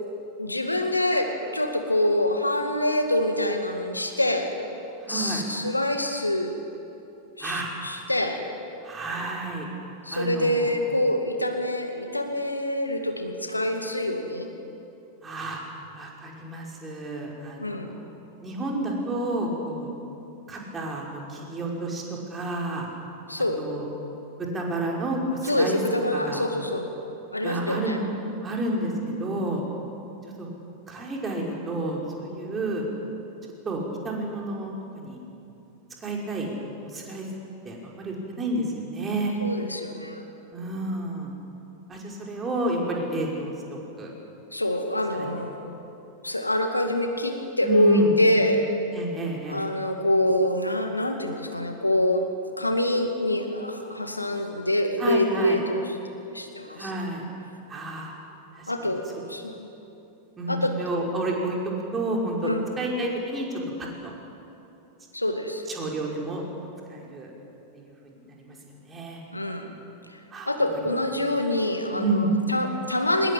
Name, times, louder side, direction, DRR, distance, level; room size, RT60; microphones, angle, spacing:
voice 1, 0.4-4.5 5.1-6.6 7.4-8.4 10.1-14.5 17.6-17.9 23.3-23.6 25.4-26.9 27.3-28.0 39.4-40.2 44.5-45.8 46.2-48.6 49.5-52.2 52.6-56.0 56.3-56.9 58.7-59.7 60.5-60.7 62.4-62.7 65.1-65.7 69.3-69.7 70.5-73.3, left 1 dB, 85° left, 5 dB, 2.1 m, -25 dB
voice 2, 5.0-5.4 7.4-7.7 8.8-9.7 10.1-10.7 15.2-15.6 15.9-18.1 18.4-19.9 20.5-22.0 22.3-22.9 23.6-23.9 24.4-25.8 26.1-26.4 27.4-28.0 28.4-29.6 30.4-30.5 30.9-32.9 33.7-35.2 36.0-36.5 36.8-37.3 37.6-39.3 40.5-41.3 41.9-44.1 45.1-45.3 47.6-48.1 48.9-49.6 55.0-55.6 56.7-57.2 57.7-58.1 58.6-58.7 60.4-61.6 61.9-64.1 65.7-66.4 66.9-67.3 68.0-68.6 68.8-69.2 70.3-70.9 72.0-72.3, right 2 dB, 20° right, -1 dB, 5.6 m, -30 dB
23.0 x 20.0 x 8.8 m, 2.8 s
figure-of-eight pair, 90°, 0 cm